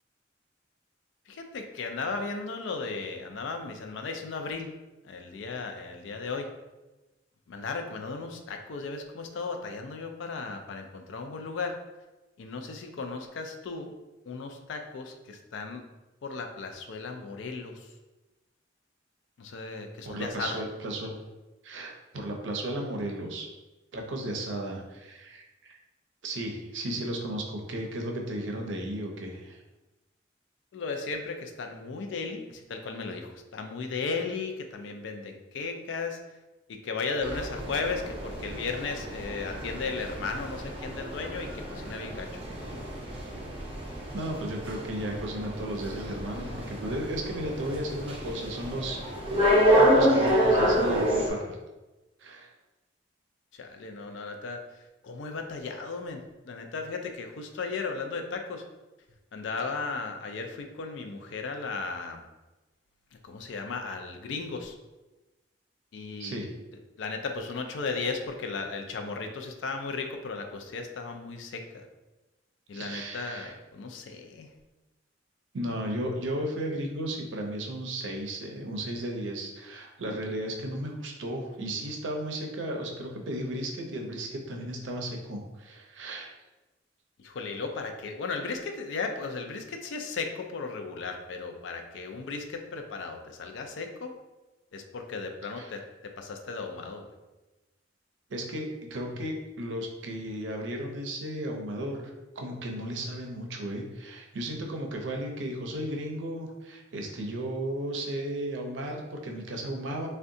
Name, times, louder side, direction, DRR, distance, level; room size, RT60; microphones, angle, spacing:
voice 1, 1.3-4.7 5.0-6.5 7.5-11.8 12.4-13.9 14.3-15.8 16.2-17.9 19.4-20.6 30.7-36.2 36.7-42.4 53.5-54.6 55.0-58.6 59.3-62.2 63.2-64.7 65.9-66.4 67.0-71.8 72.7-74.5 87.2-94.1 94.7-97.1, left 4 dB, 75° left, 5 dB, 0.4 m, -35 dB
voice 2, 20.0-21.2 21.6-23.5 23.9-25.8 26.2-29.6 44.1-49.0 49.3-51.6 52.2-52.5 66.2-66.5 72.7-73.5 75.5-86.3 95.6-95.7 98.3-102.1 102.4-110.1, right 1 dB, 80° right, 1 dB, 0.5 m, -34 dB
sound 1, 37.2-51.3, equal, 30° right, 0.6 m, -28 dB
3.5 x 2.2 x 2.6 m, 1.1 s
head